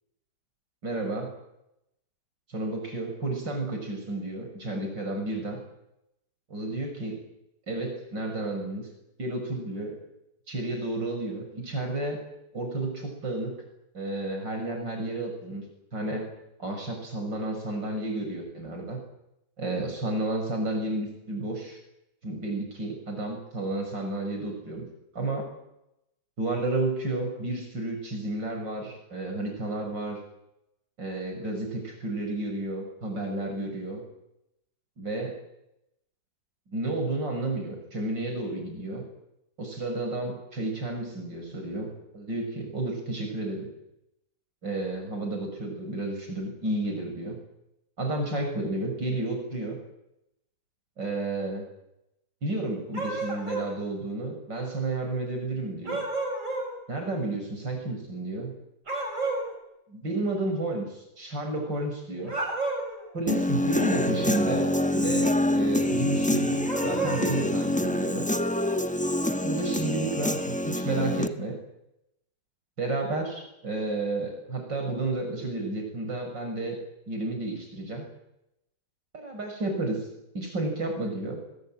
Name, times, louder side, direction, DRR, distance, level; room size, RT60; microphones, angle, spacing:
voice 1, 0.8-1.3 2.5-5.6 6.5-7.2 7.7-8.9 9.2-10.0 10.5-12.2 12.5-13.6 13.9-15.6 15.9-16.3 16.6-19.0 19.6-21.8 22.2-24.9 25.2-25.5 26.4-30.2 31.0-34.0 35.0-35.4 36.7-39.0 39.6-43.7 44.6-47.4 48.0-49.8 51.0-51.7 52.4-56.0 56.9-58.5 59.9-62.4 63.1-68.3 69.4-71.6 72.8-76.8 77.1-78.1 79.1-80.1 80.3-81.4, right 2 dB, 80° right, 4 dB, 7.2 m, -31 dB
sound 1, 52.9-53.7 55.9-56.7 58.9-59.5 62.2-63.0 66.6-67.2, right 2 dB, 45° right, 7.0 m, -31 dB
Human voice / Guitar, 63.3-71.3, left 1 dB, 5° left, 0.6 m, -26 dB
22.5 x 22.0 x 9.1 m, 0.86 s
omnidirectional pair, 1.9 m